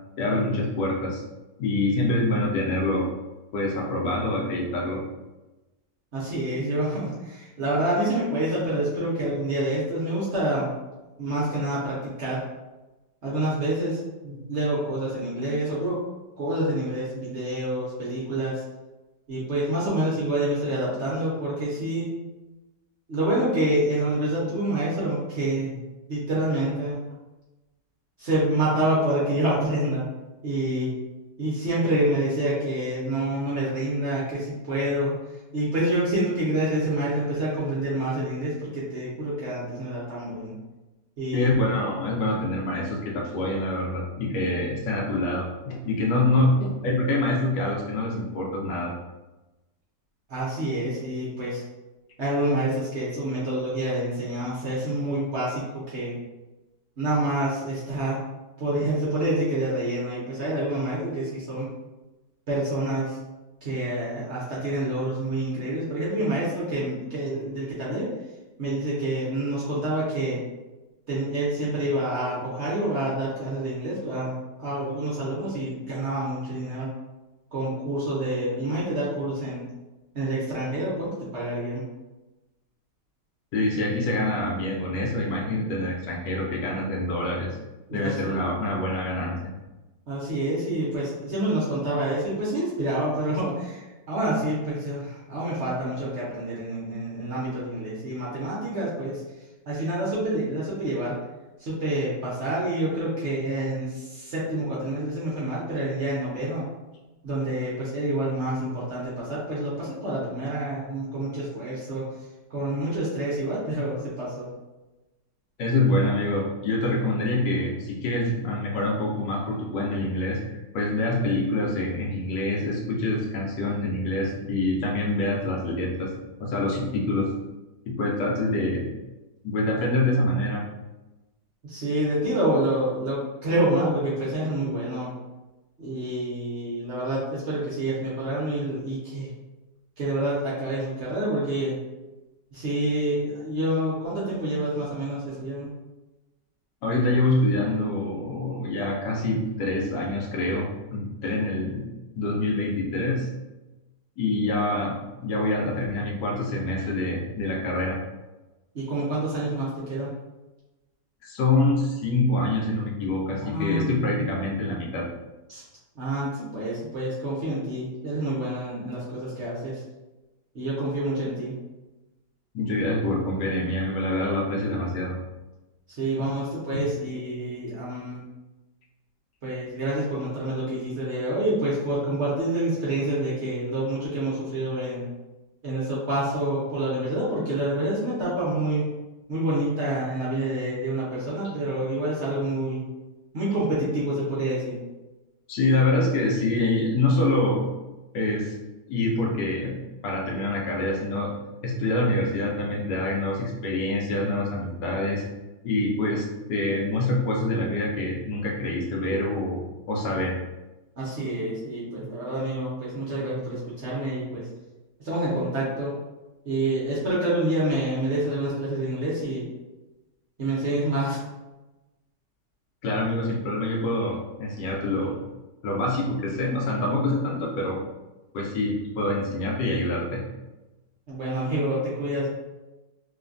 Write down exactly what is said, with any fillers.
te abre muchas puertas y siempre es bueno tenerlo pues aprobado, acreditarlo. Así es, yo, la verdad a mí se me cuesta, pero espero que algún día de estos, me gusta más que nada practicar. Algunas veces leo cosas en inglés o veo cosas en inglés, videos, películas, y pues más o menos igual ya me estoy adaptando, porque sí, lo bueno que en la universidad tuve un maestro que literalmente se mataba por que yo aprenda, y, y siempre me decía que no, no me rinda, que sí puedo, y pues yo siento que gracias a ese maestro empecé a comprender más el inglés, porque te juro que antes no era tan bueno. Sí, es Y bueno, es bueno tener maestros que te apoyen, la verdad, y que estén a tu lado. Y que no, no, hay, porque hay maestros que a los que no les importa nada. así es, y pues hay algunos maestros que su metodología de enseñanza es muy básico, que nada más está, podría, se podría decir que de relleno, y pues hay algunos maestros que sí son personas que eh, hasta tienen logros muy increíbles. Por ejemplo, mi maestro que, que, del que te hablé, me dice que nos contaba que ten- él siempre iba a Ohio a dar clases de inglés a, a algunos alumnos y ganaba mucho dinero con cursos de, imagínate dar cursos en, en el extranjero, ¿cuánto te pagarían? Y si aquí se gana bien con eso, imagínate en el extranjero que ganas en dólares. Debe ser Así, una, una buena ganancia. así es, y pues siempre nos contaba eso y pues sí inspiraba, pero aún así, pues yo- aún me falta mucho que aprender en, en- en el ámbito de inglés y matemáticas, pues al final la supe, de- la supe llevar, supe pasar, y yo creo que en séptimo cuatrimestre se me fue mal, pero en- ya en noveno, donde pues era igual más importante pasar, pues lo pasé toda la primera, mm, con mucho esfuerzo, con mucho estrés igual, pero se pasó. Eso es bueno, amigo. Yo te recomendaría que si quieres ah, mejorar un poco más por tu cuenta el inglés, pues veas películas en, en inglés, escuches canciones en inglés y también veas las letras, o sea, los subtítulos, y pues trates de, pues, de aprender de esa manera. Sí, de ti lo, lo, lo creo más porque pues eres muy bueno. Y la verdad, espero que sigas mejorando y, y que, que de verdad acabes tu carrera, porque si yo, ¿cuánto tiempo llevas más o menos estudiando? Ahorita llevo estudiando ya casi tres años, creo. Entré en el dos mil veintitrés y ya, ya voy a, a terminar mi cuarto semestre de, de la carrera. ¿Y como cuántos años más te quedan? Son cinco años, si no me equivoco, así que Ah, estoy prácticamente en la mitad. ah, sí pues, sí pues, confío en ti. Eres muy bueno en, en las cosas que haces y yo confío mucho en ti. Muchas gracias por confiar en mí, amigo. La verdad lo aprecio demasiado. Sí, vamos, tú pues, y am, pues gracias por contarme lo que hiciste el día de hoy y pues por compartir esas experiencias de que lo mucho que hemos sufrido en, en nuestro paso por la universidad, porque la universidad es una etapa muy, muy bonita en la vida de, de una persona, pero igual es algo muy, muy competitivo, se podría decir. Sí, la verdad es que sí, no solo es ir porque para terminar una carrera, sino estudiar a la universidad también te da nuevas experiencias, nuevas amistades y pues te muestra cosas de la vida que nunca creíste ver o, o saber. Así es, y pues la verdad, amigo, pues muchas gracias por escucharme y pues estamos en contacto y espero que algún día me, me des algunas clases de inglés y, y me enseñes más. Claro, amigo, sin problema yo puedo enseñarte lo, lo básico que sé, o sea, tampoco sé tanto, pero pues sí puedo enseñarte y ayudarte. Bueno, amigo, te cuidas.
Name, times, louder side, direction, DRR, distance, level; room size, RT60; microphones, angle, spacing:
voice 1, 0.2-1.2 1.6-3.1 3.5-5.0 41.3-48.9 83.5-87.6 87.9-89.5 115.6-120.4 120.7-126.1 126.4-127.3 127.9-128.9 129.4-130.6 146.8-151.9 152.2-153.3 154.2-158.0 161.2-165.1 172.5-175.2 176.2-176.3 176.7-176.8 195.5-197.7 198.1-198.5 198.9-201.4 201.6-205.2 205.6-210.4 222.8-225.2 225.6-227.8 228.3-230.3, left 2 dB, 85° left, -1 dB, 1.3 m, -26 dB
voice 2, 6.1-10.7 11.2-12.4 13.2-16.0 16.4-18.6 19.3-22.1 23.1-25.8 26.1-27.0 28.2-30.0 30.4-30.9 31.4-35.1 35.5-40.5 41.2-41.5 50.3-51.6 52.2-56.1 57.0-58.2 58.6-61.7 62.5-63.2 63.6-68.1 68.6-70.4 71.1-74.3 74.6-76.9 77.5-79.6 80.1-81.8 87.9-88.6 90.1-99.2 99.7-101.2 101.6-106.6 107.2-112.1 112.5-114.5 131.6-135.1 135.8-139.3 140.0-141.8 142.5-145.7 158.7-160.1 163.4-164.2 165.5-165.6 166.0-169.8 170.5-171.5 176.0-178.2 179.4-185.1 185.6-188.8 189.3-192.8 193.3-194.8 211.0-214.5 215.0-215.9 216.4-219.4 220.4-221.2 231.1-232.3, right 1 dB, 60° right, -7 dB, 0.7 m, -27 dB
3.1 x 2.2 x 2.5 m, 1.1 s
omnidirectional pair, 1.9 m